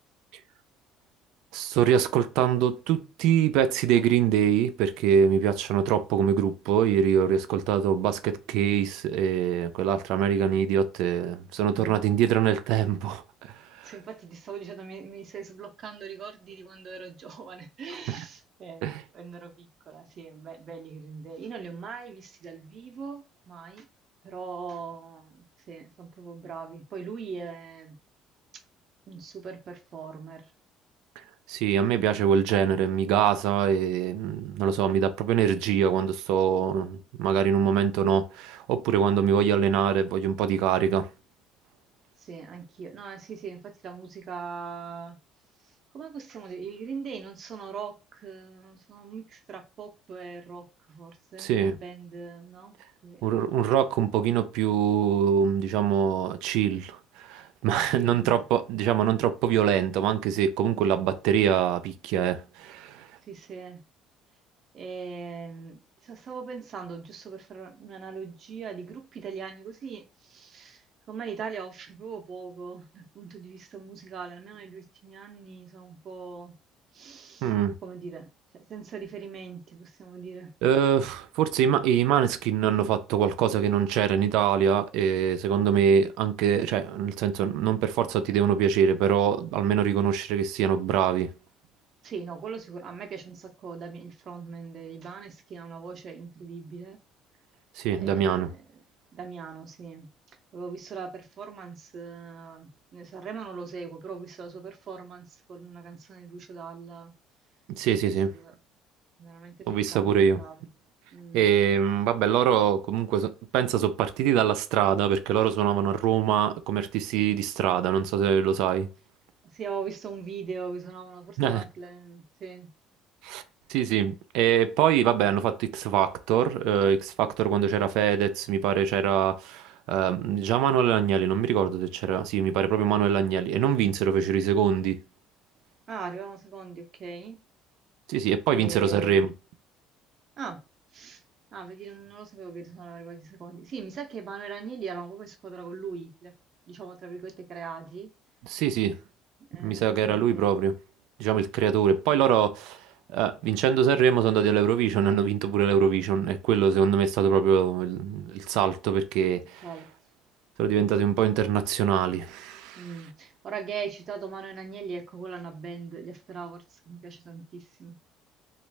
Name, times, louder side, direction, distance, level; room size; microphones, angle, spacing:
voice 1, 1.5-13.2 13.8-13.9 18.1-18.2 18.8-19.0 31.5-41.1 51.4-51.7 53.2-63.1 77.4-77.7 80.6-91.3 97.8-98.5 107.8-108.3 109.7-110.4 111.3-118.9 121.4-121.6 123.2-123.4 123.7-135.0 138.1-139.3 148.5-149.0 149.6-150.7 151.2-152.8 153.1-159.7 160.6-162.8, right 8 dB, 85° right, 0.4 m, -24 dB
voice 2, 11.7-12.1 13.8-23.9 24.2-28.0 29.1-30.5 42.2-45.2 45.9-52.7 53.0-53.4 57.9-58.4 60.7-61.0 63.3-63.8 64.7-76.5 76.9-77.5 77.8-78.3 78.5-80.5 92.0-97.0 97.9-98.6 99.1-107.1 108.0-108.6 109.2-110.7 111.1-111.5 119.5-122.7 135.9-137.4 138.5-139.3 140.4-140.6 140.9-141.2 141.5-146.3 146.7-148.1 149.5-150.4 152.0-152.2 159.6-159.9 162.8-168.0, right 5 dB, 40° right, 0.6 m, -40 dB
3.1 x 2.4 x 3.3 m
cardioid pair, 145°, 0 cm